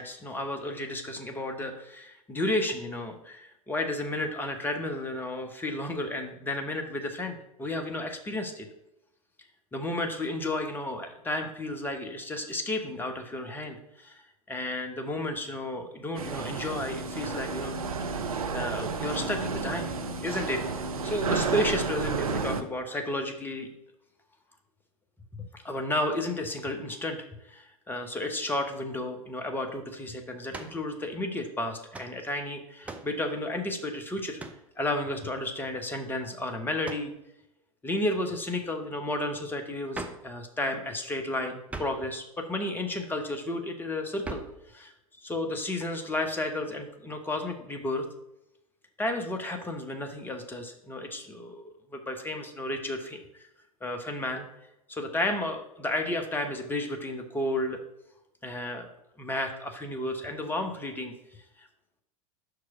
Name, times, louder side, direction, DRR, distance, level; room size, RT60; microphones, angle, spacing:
voice 1, 0.0-8.7 9.7-14.2 14.5-17.7 18.0-18.3 18.5-19.9 20.2-23.7 25.5-34.4 34.8-37.1 37.8-44.4 44.7-44.9 45.2-48.1 49.0-53.2 53.8-54.5 54.9-57.8 58.4-58.9 59.2-61.1 61.6-61.7, left 1 dB, 10° left, 5 dB, 1.0 m, -32 dB
sound 1, 16.2-22.6, right 4 dB, 75° right, 0.7 m, -31 dB
sound 2, 30.5-30.8 31.9-32.2 32.8-33.2 34.4-34.7 36.8-37.1 39.9-40.3 41.7-42.1 44.2-44.6, right 2 dB, 5° right, 0.6 m, -40 dB
5.9 x 4.8 x 5.9 m, 0.87 s
figure-of-eight pair, 90°, 19 cm